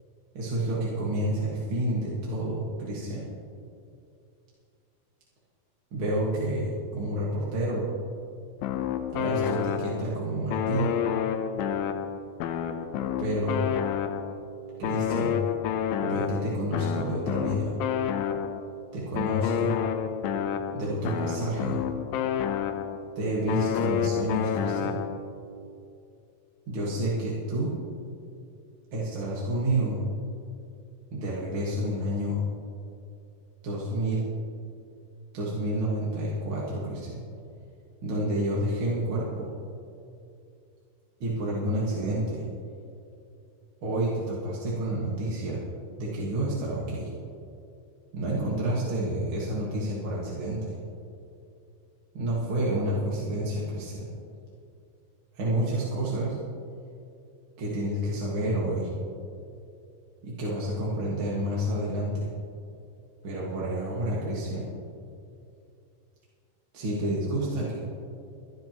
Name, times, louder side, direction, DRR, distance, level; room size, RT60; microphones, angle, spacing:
voice 1, 0.3-3.2 5.9-7.9 9.1-10.9 13.2-13.6 14.8-15.3 16.0-17.7 18.9-19.8 20.7-21.8 23.2-24.9 26.7-27.8 28.9-30.0 31.1-32.4 33.6-34.3 35.3-37.2 38.0-39.5 41.2-42.4 43.8-45.6 46.0-47.1 48.1-50.8 52.1-54.1 55.3-56.4 57.6-58.9 60.2-62.3 63.2-64.7 66.7-67.8, right 1 dB, 40° right, -6 dB, 2.2 m, -29 dB
sound 1, 8.6-10.2 10.5-14.5 14.8-18.7 19.2-23.1 23.5-25.3, left 9 dB, 90° left, 2.5 m, -29 dB
25.0 x 11.5 x 3.0 m, 2.5 s
omnidirectional pair, 4.1 m